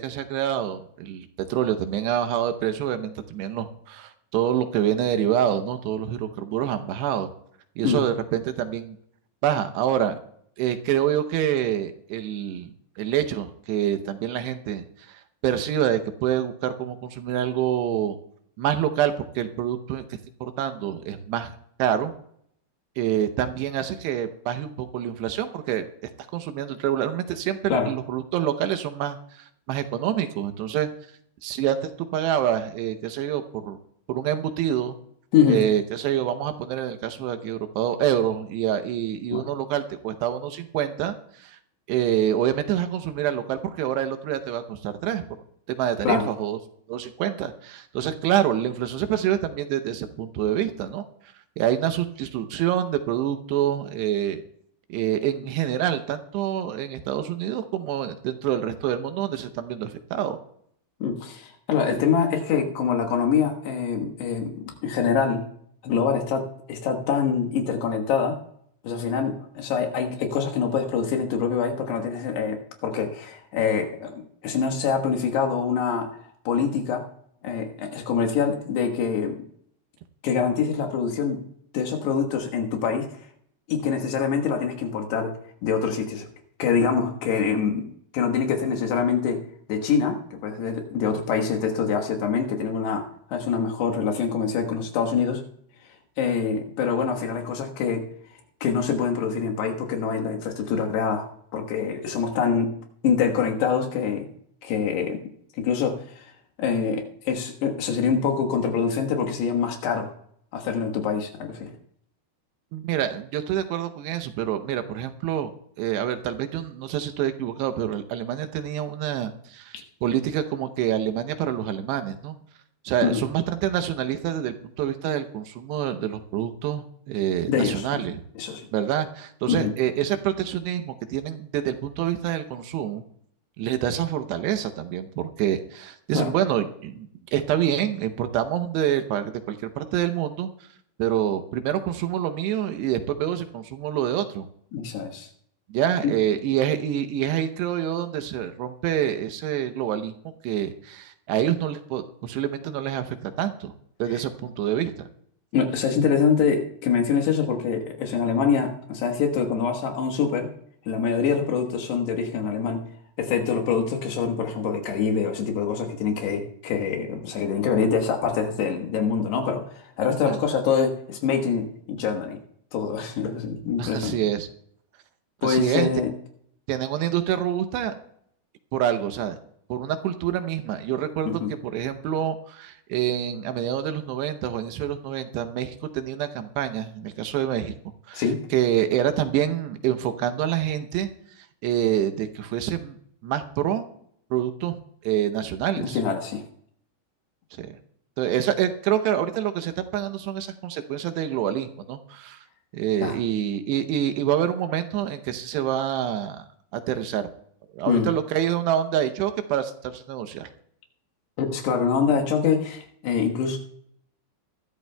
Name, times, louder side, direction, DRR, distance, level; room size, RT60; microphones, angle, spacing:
voice 1, 0.0-7.3 7.8-9.0 9.4-10.2 10.6-18.2 18.6-21.5 21.8-22.1 23.0-25.8 26.3-29.2 29.7-30.9 31.4-33.8 34.1-35.0 35.5-41.6 41.9-45.2 45.7-46.6 46.9-51.0 51.6-54.4 54.9-60.4 112.7-115.5 115.8-119.7 120.0-122.4 122.8-128.2 128.7-133.0 133.6-140.5 141.0-144.5 145.7-150.1 150.4-153.7 154.0-155.1 170.3-170.4 173.8-174.5 175.4-175.9 176.7-178.0 178.7-179.4 179.7-187.7 188.1-188.2 188.5-191.1 191.6-193.0 193.2-193.9 194.3-196.0 197.6-197.8 198.2-202.4 202.7-206.4 206.7-207.3 207.7-210.5, right 11 dB, 85° right, 7 dB, 2.9 m, -26 dB
voice 2, 61.0-65.5 65.8-68.4 68.8-76.1 76.5-77.1 77.4-79.5 80.2-81.4 81.7-83.1 83.7-86.3 86.6-89.4 89.7-95.4 96.2-98.1 98.6-102.7 103.0-104.3 104.6-105.2 105.6-106.0 106.6-110.1 110.5-111.7 123.0-123.2 127.5-128.0 128.4-128.7 129.5-129.7 136.1-136.3 144.7-145.3 146.0-146.1 155.5-160.5 160.9-162.8 163.2-172.4 172.7-174.2 175.4-176.1 181.2-181.5 188.1-188.5 195.8-196.4 203.0-203.2 207.9-208.1 211.4-213.6, left 6 dB, 80° left, 2 dB, 3.5 m, -25 dB
21.0 x 12.5 x 2.2 m, 0.67 s
omnidirectional pair, 4.8 m